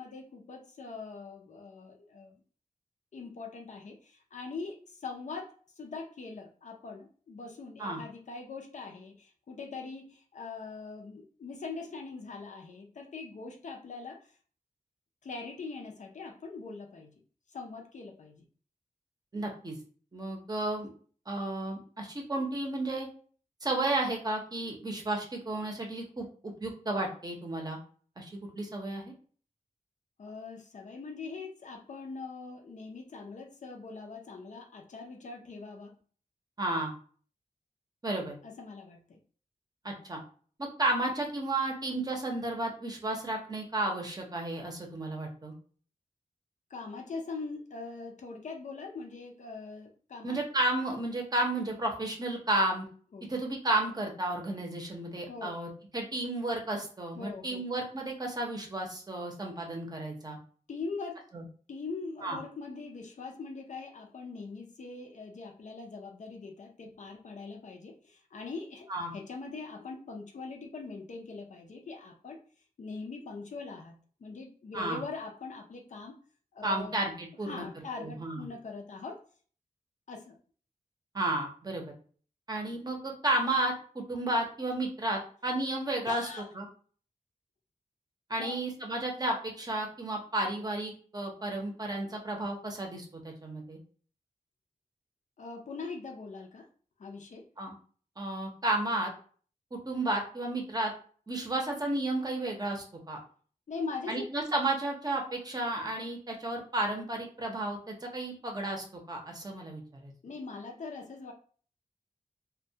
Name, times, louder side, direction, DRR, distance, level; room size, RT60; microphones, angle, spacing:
voice 1, 0.0-2.4 3.1-14.2 15.2-17.1 17.5-18.4 30.2-36.0 38.4-39.2 46.7-50.4 53.1-53.3 55.3-55.6 57.2-57.7 60.7-61.2 61.7-72.4 72.8-76.2 76.5-77.0 77.5-79.2 80.1-80.4 86.1-86.5 88.4-88.6 95.4-96.7 97.0-97.5 103.7-104.3 110.2-111.3, left 4 dB, 65° left, 2 dB, 0.5 m, -42 dB
voice 2, 19.3-19.8 20.1-20.9 21.3-23.1 23.6-27.8 28.2-28.3 28.5-29.1 36.6-36.9 38.0-38.4 39.8-40.2 40.6-45.5 50.2-52.8 53.3-60.4 61.3-61.4 62.2-62.4 68.9-69.1 74.7-75.0 76.6-77.6 78.0-78.4 81.1-81.8 82.5-86.2 86.6-86.7 88.3-93.8 97.6-97.7 98.2-99.1 99.7-100.9 101.3-103.2 104.1-110.1, right 2 dB, 30° right, 1 dB, 0.6 m, -32 dB
2.2 x 2.1 x 2.7 m, 0.43 s
wide cardioid pair, 120°, 14 cm